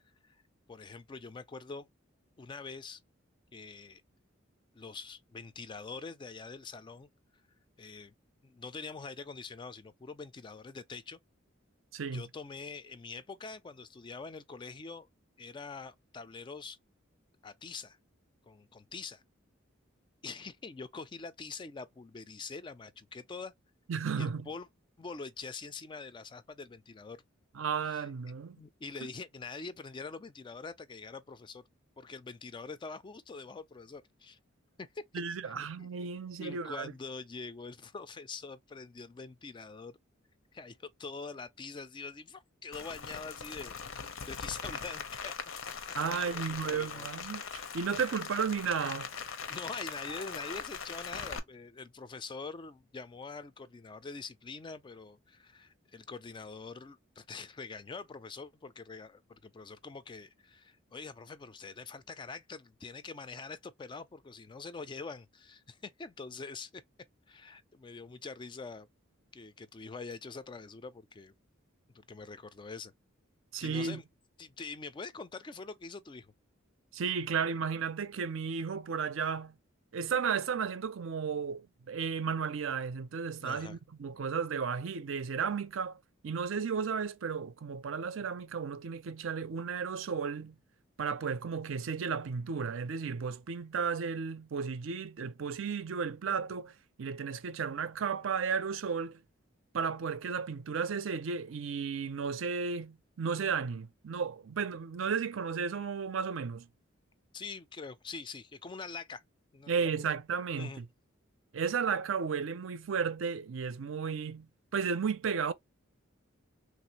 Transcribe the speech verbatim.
Por ejemplo, yo me acuerdo una vez que los ventiladores de allá del salón, eh, no teníamos aire acondicionado, sino puros ventiladores de techo. Yo Sí, tomé, en mi época, cuando estudiaba en el colegio, era tableros a tiza, con, con tiza. Y yo cogí la tiza y la pulvericé, la machuqué toda y el polvo lo eché así encima de las aspas del ventilador. ah, no. Y le dije que nadie prendiera los ventiladores hasta que llegara el profesor, porque el ventilador estaba justo debajo del profesor. Sí, sí, ay, en Y serio, ay, cuando llegó el profesor, prendió el ventilador, cayó toda la tiza así, así, ¡fua! Quedó bañado así de, de tiza blanca. ay, huevón. Y no te culparon ni nada. No, hay nadie, nadie se echó nada. Eh, El profesor llamó al coordinador de disciplina, pero el coordinador regañó al profesor porque, rega- porque el profesor como que, oiga, profe, pero a usted le falta carácter, tiene que manejar a estos pelados porque si no se lo llevan. Entonces, me dio mucha risa que, que tu hijo haya hecho esa travesura porque, porque me recordó esa. Y no Sí, sé, ti- ti- ¿me puedes contar qué fue lo que hizo tu hijo? sí, claro, imagínate que mi hijo por allá están, están haciendo como eh, manualidades, entonces estaba haciendo Ajá, como cosas de baji, de cerámica, y no sé si vos sabes, pero como para la cerámica uno tiene que echarle un aerosol para poder como que selle la pintura, es decir, vos pintas el pocillito, el pocillo, el plato, y le tenés que echar una capa de aerosol para poder que esa pintura se selle y no se, no se dañe. No, pues, no no sé si conoces eso más o menos. sí, creo, sí, sí, es como una laca, una laca. Ujú. Exactamente. Esa laca huele muy fuerte y es muy, pues es muy pegajosa.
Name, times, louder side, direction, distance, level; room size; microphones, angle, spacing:
voice 1, 0.7-1.9 2.4-3.0 3.5-4.0 4.7-7.1 7.8-8.1 8.4-11.2 12.1-15.1 15.4-16.8 17.4-18.0 18.5-19.2 20.2-23.5 24.1-24.7 25.0-27.2 27.9-28.1 28.6-31.6 32.0-34.4 34.8-35.0 35.5-35.9 36.4-40.0 40.5-45.3 46.3-47.1 49.5-66.8 67.3-68.9 69.3-71.3 71.9-72.9 73.6-74.0 74.4-76.3 83.4-83.8 107.3-109.2 109.5-110.1 110.6-110.8, left 4 dB, 25° left, 0.3 m, -44 dB
voice 2, 11.9-12.2 23.9-24.5 27.5-28.6 35.1-36.9 45.9-49.1 73.5-74.0 76.9-79.5 79.9-90.6 91.0-99.2 99.7-106.7 109.7-110.9 111.5-115.5, right 6 dB, 70° right, 0.5 m, -34 dB
Rain, 42.7-51.4, left 6 dB, 75° left, 0.6 m, -41 dB
3.2 x 2.5 x 2.8 m
head